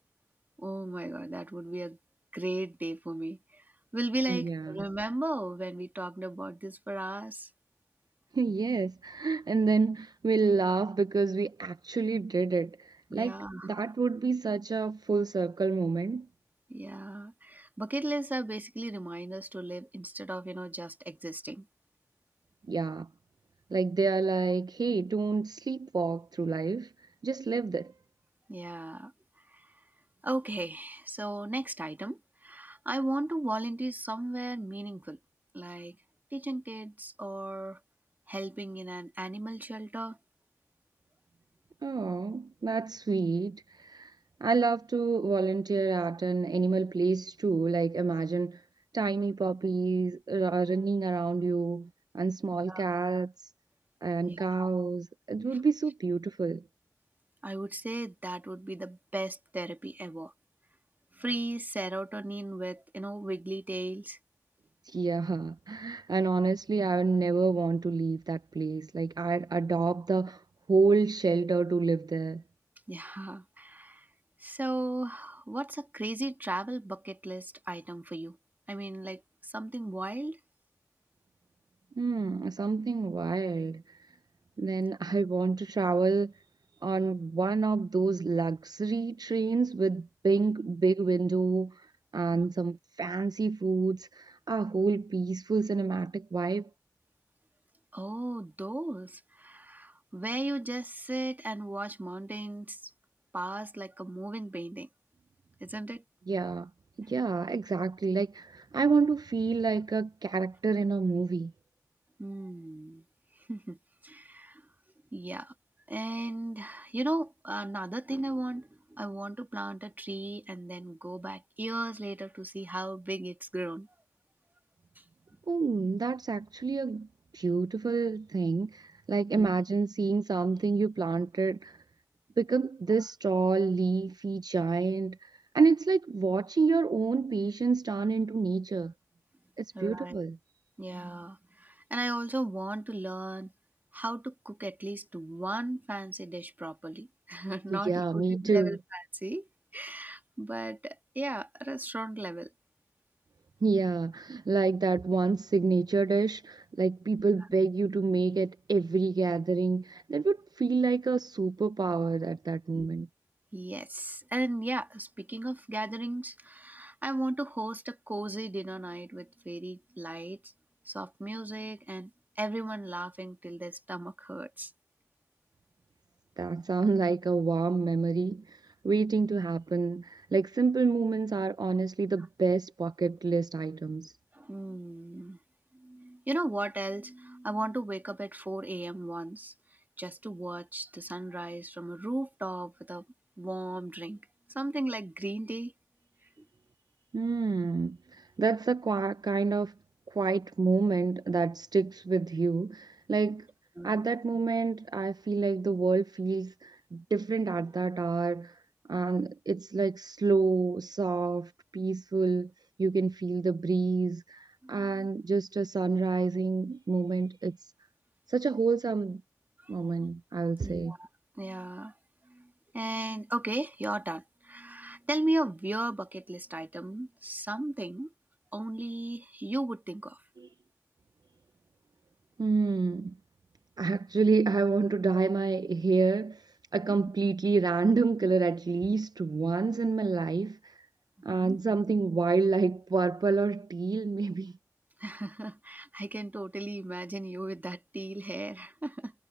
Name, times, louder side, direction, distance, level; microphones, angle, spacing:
voice 1, 0.6-2.0 2.3-3.7 3.9-7.5 13.1-13.8 16.7-21.7 28.5-29.1 29.5-29.7 30.2-35.2 35.5-36.0 36.3-37.8 38.3-40.2 52.7-52.8 54.3-54.7 57.4-60.3 61.1-64.2 72.9-74.1 74.4-78.4 78.7-80.4 92.3-92.5 97.9-102.9 103.3-104.9 105.6-106.0 112.2-113.1 113.5-114.6 115.1-115.5 115.9-123.9 125.0-125.1 129.3-129.5 139.7-140.2 140.8-143.5 143.9-152.5 162.8-162.9 163.5-170.5 170.8-172.1 172.4-174.7 184.3-185.4 185.7-189.5 190.0-193.1 193.4-194.2 194.5-195.7 203.8-204.0 214.6-215.1 219.6-219.8 220.6-221.1 221.4-221.9 222.3-228.1 228.5-230.2 236.9-237.0 241.3-241.6 245.0-249.1, right 1 dB, 25° right, 1.7 m, -36 dB
voice 2, 4.3-4.8 8.3-13.3 13.6-16.3 22.7-23.1 23.7-27.9 41.8-44.2 44.4-48.6 48.9-51.9 52.1-53.5 54.0-56.6 64.8-70.4 70.7-72.4 82.0-84.0 84.6-86.3 86.8-96.7 106.3-106.7 107.0-111.5 125.5-127.1 127.3-131.8 132.4-138.9 139.6-140.4 147.7-148.8 153.6-163.1 176.4-184.1 197.1-199.7 200.1-203.5 203.8-208.6 208.9-212.5 212.8-217.6 218.3-219.2 219.7-221.0 230.4-230.5 232.4-233.2 233.8-240.9 241.2-244.5, right 4 dB, 60° right, 0.6 m, -28 dB
wide cardioid pair, 80°, 8 cm